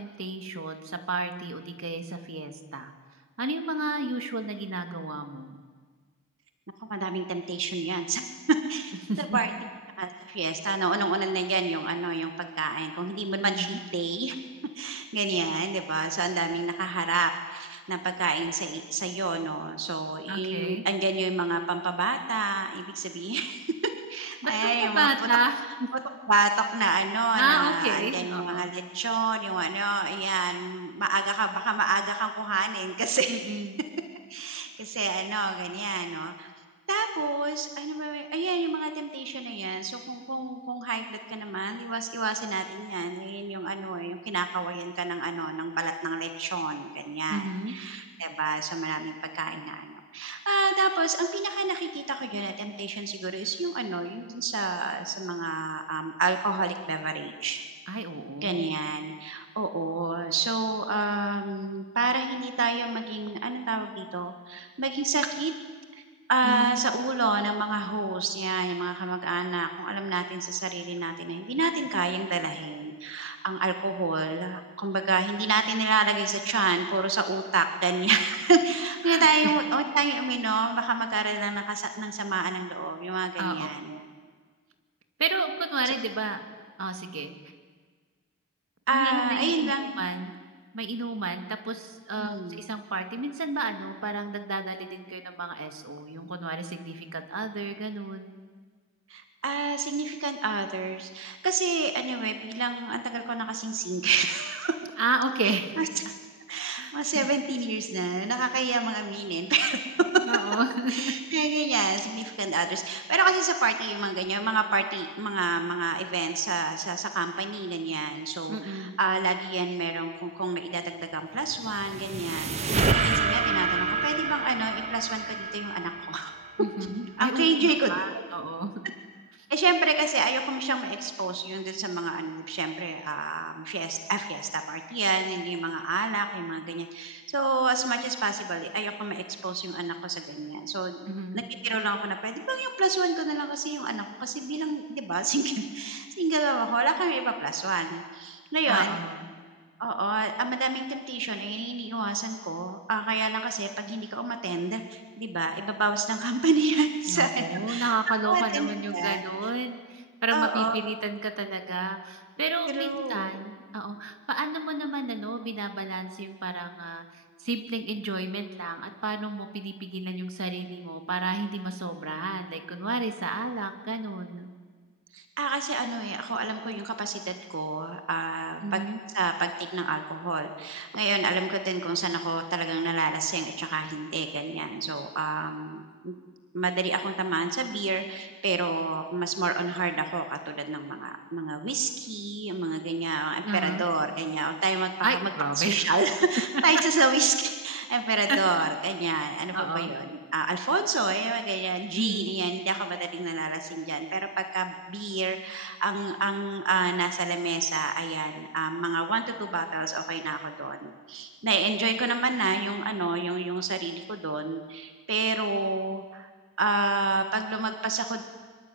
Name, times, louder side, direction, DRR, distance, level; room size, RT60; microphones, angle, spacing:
voice 1, 0.0-2.9 3.4-5.6 9.1-9.5 13.4-13.8 20.3-20.8 24.4-25.9 27.4-28.7 33.3-33.8 47.3-47.7 57.9-58.7 66.4-66.7 78.1-78.2 79.0-79.5 83.4-84.0 85.2-86.4 86.8-87.3 88.9-90.3 90.7-98.4 105.0-105.7 106.8-107.3 110.2-111.2 118.5-119.0 126.6-128.7 141.1-141.4 148.7-149.2 157.1-167.0 167.4-174.5 178.6-179.0 193.4-193.8 195.0-195.9 198.3-198.4 199.5-199.9 202.0-202.3, right 3 dB, 85° right, 8 dB, 2.4 m, -31 dB
voice 2, 6.8-9.5 10.0-14.4 14.8-23.7 24.1-25.1 26.3-33.6 34.3-36.5 36.9-57.6 58.4-65.5 65.9-66.0 66.3-84.1 85.8-85.9 88.9-90.0 92.2-92.6 99.1-104.8 105.8-105.9 106.5-110.2 110.9-126.3 127.2-128.0 129.5-149.0 149.8-158.0 158.2-159.2 160.3-160.8 162.7-163.3 175.1-178.8 179.1-186.2 186.5-195.3 195.6-216.3 216.6-218.2, right 4 dB, 70° right, 8 dB, 1.8 m, -28 dB
sound 1, 121.5-126.9, right 4 dB, 30° right, 1.0 m, -28 dB
25.0 x 23.5 x 9.3 m, 1.5 s
head